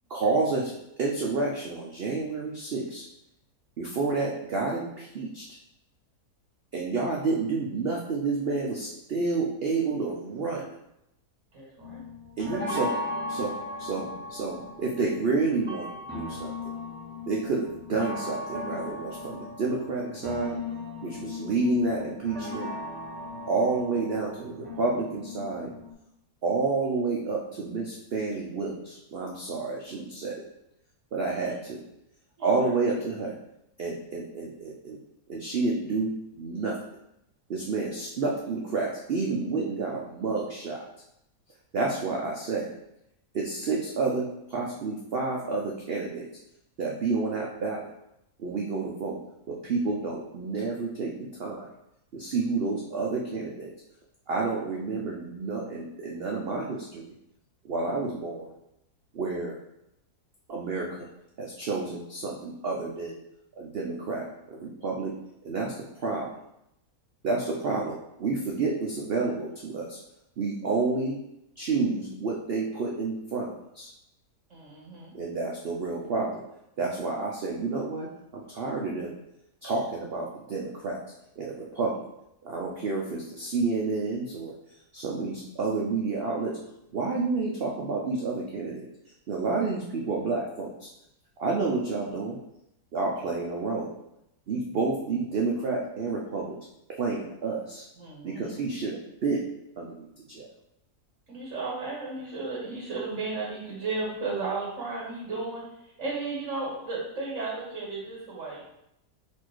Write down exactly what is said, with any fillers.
calls an insurrection on January sixth. Before that, got impeached. And y'all didn't do nothing. This man was still able to run. And you so, so, so, so, if they really want to do something, they could have done something, rather it was from the Democratic side, which was leading that impeachment, all the way down to the Republican side, all the way up to Miss Fannie Willis. Well, I'm sorry, I shouldn't have said it, but I had to. All the way up to her. And, and, and, and, and she didn't do nothing. This man snuck through the cracks, even went and got a mug shot. That's why I say it's six other, possibly five other candidates that be on that ballot when we go to vote. But people don't never take the time to see who those other candidates. I don't remember no, in, in none of my history while I was born where America has chosen something other than a Democrat, a Republic, and that's the problem. That's the problem. We forget what's available to us. We only choose what they put in front of us. Mm-hmm. And that's the real problem. That's why I say, you know what? I'm tired of them talking about the Democrats and the Republic. I don't care if it's the C N N's or some of these other media outlets. Why do they talk about these other candidates? Now, a lot of these people are black folks. I know what y'all doing. Y'all playing a role. These both these Democrats and Republicans playing us mm-hmm. because he should have been underneath the jail. You saw him. He should he should have been underneath the jail because of all the crime he's doing. And then you know the thing I look at it this way:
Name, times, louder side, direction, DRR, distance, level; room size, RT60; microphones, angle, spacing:
voice 1, 0.1-3.0 3.8-5.4 6.7-10.7 12.4-12.9 13.3-13.5 13.8-16.5 17.3-20.6 21.0-22.7 23.5-25.7 26.4-30.4 31.1-31.8 32.4-33.3 33.8-35.0 35.3-36.8 37.5-40.8 41.7-42.7 43.3-46.3 46.8-47.9 48.4-49.2 49.5-51.1 51.4-51.7 52.1-53.7 54.3-57.1 57.6-58.5 59.1-59.6 60.5-61.1 61.4-63.2 63.6-65.1 65.4-66.3 67.2-70.0 70.4-71.2 71.6-73.9 75.1-76.4 76.8-79.2 79.6-81.0 81.4-82.0 82.4-84.5 84.9-86.6 86.9-88.9 89.3-90.9 91.4-92.4 92.9-93.9 94.5-96.6 96.9-97.9 98.2-99.4 99.8-100.5, right 3 dB, 80° right, -1 dB, 0.5 m, -29 dB
voice 2, 11.5-12.0 31.3-31.6 32.4-32.8 74.5-75.2 98.0-98.5 101.3-108.6, right 3 dB, 50° right, -5 dB, 1.8 m, -34 dB
sound 1, 11.8-25.9, left 2 dB, 10° right, 0.6 m, -37 dB
4.3 x 2.7 x 4.5 m, 0.81 s
omnidirectional pair, 1.7 m